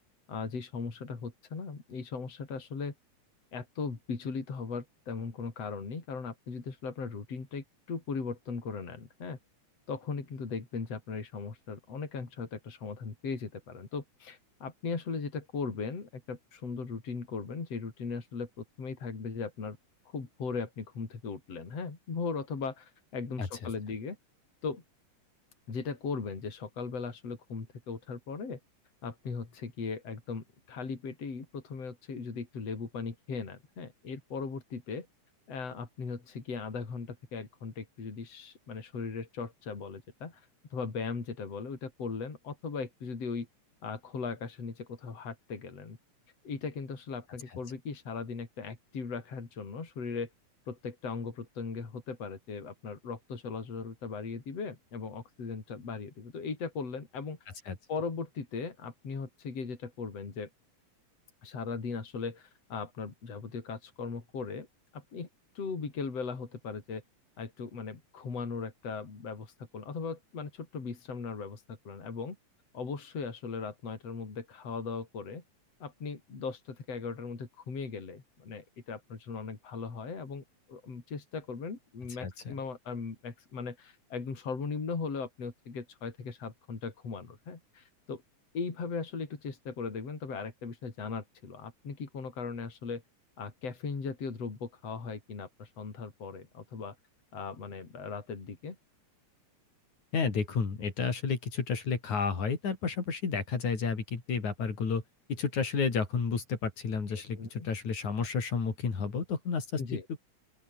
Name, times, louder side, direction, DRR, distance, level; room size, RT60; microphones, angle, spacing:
voice 1, 0.3-2.9 3.5-9.4 9.9-19.8 20.1-24.2 24.6-24.8 25.7-28.6 29.0-35.1 35.5-43.5 43.8-46.0 46.4-50.3 50.7-57.4 57.9-60.5 61.4-64.7 64.9-65.3 65.6-67.0 67.4-72.4 72.7-75.4 75.8-88.2 88.5-93.0 93.4-97.0 97.3-98.8 107.1-107.7 109.8-110.1, left 5 dB, 55° left, 5.4 m, -38 dB
voice 2, 82.2-82.5 100.1-105.0 105.3-109.8, left 5 dB, 70° left, 5.6 m, -31 dB
open air
omnidirectional pair, 3.5 m